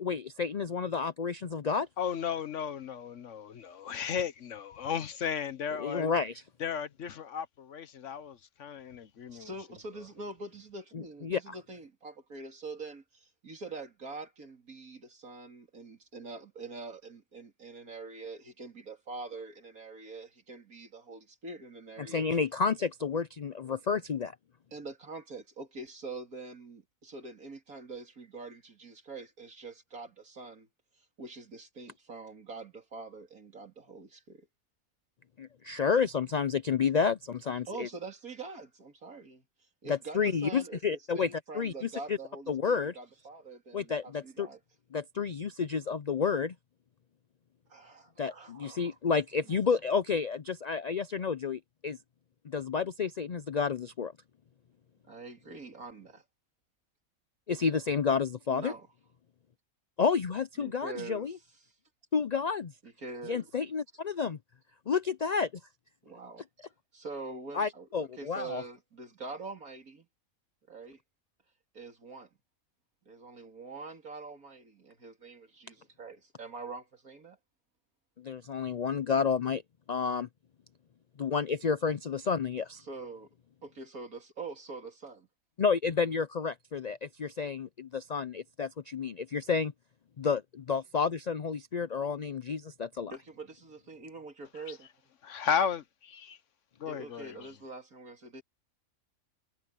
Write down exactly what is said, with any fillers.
Wait, Satan is one of the operations of God? Oh no, no, no, no, no. Heck no. I'm saying there are right. There are different operations. I was kind of in agreement so, with you. So this is no, but this is the thing. Yeah. This is the thing, Papa Creator. So then you said that God can be the Son in in a in a in, in, in an area. He can be the Father in an area. He can be the Holy Spirit in an area. I'm saying in a context, the word can refer to that. In the context, okay, so then, so then, anytime that it's regarding to Jesus Christ, it's just God the Son, which is distinct from God the Father and God the Holy Spirit. Sure, sometimes it can be that. Sometimes. Oh, it, so that's three gods. I'm sorry. If that's God three usages. Wait, that's three the usages God, the of the word. God the Father, wait, that that's three. That's three usages of the word. That you see, like if you okay, just I, I, yes or no, Joey, is does the Bible say Satan is the god of this world? I agree on that. Is he the same God as the Father? No. Oh, you have two because, gods, Joey. Two gods. Because, and Satan is one of them. Look at that. Wow. So when I, oh, okay, wow. so this God Almighty, right, is one. There's only one God Almighty, and his name is Jesus Christ. Am I wrong for saying that? There's only one God Almighty. Um, the one, if you're referring to the Son, then yes. So. Okay, so the oh, so the Son. No, then you're correct for that. If you're saying the Son, if that's what you mean. If you're saying the the Father, Son, Holy Spirit are all named Jesus, that's a lie. Okay, but this is the thing. Even with your paradigm, how? Is... Go ahead. Okay, go ahead. This is the last thing I'm gonna say.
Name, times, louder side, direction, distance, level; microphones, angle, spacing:
voice 1, 0.0-1.9 5.8-6.3 10.9-11.5 22.0-24.3 35.4-37.9 39.9-41.3 41.5-42.2 42.5-42.9 43.7-44.5 44.9-46.5 48.2-52.0 52.4-54.1 57.5-58.7 60.0-61.3 62.1-62.7 63.3-64.4 64.9-65.5 67.5-68.6 78.2-79.6 79.9-80.3 81.2-82.8 85.6-89.7 90.2-93.1, left 5 dB, 80° left, 0.3 m, -30 dB
voice 2, 2.0-6.1 6.6-9.5 94.7-94.8 95.2-96.4 96.8-97.5, left 7 dB, 60° left, 1.2 m, -34 dB
voice 3, 9.3-22.2 23.7-23.8 24.7-30.7 31.2-34.5 37.7-39.5 39.8-44.6 47.7-49.0 49.5-49.6 55.1-56.2 58.5-58.9 60.6-61.3 62.8-63.5 66.0-70.1 70.7-71.0 71.7-72.3 73.1-77.4 82.8-83.3 83.6-85.3 93.1-94.9 96.9-98.4, right 3 dB, 85° right, 3.7 m, -44 dB
omnidirectional pair, 1.5 m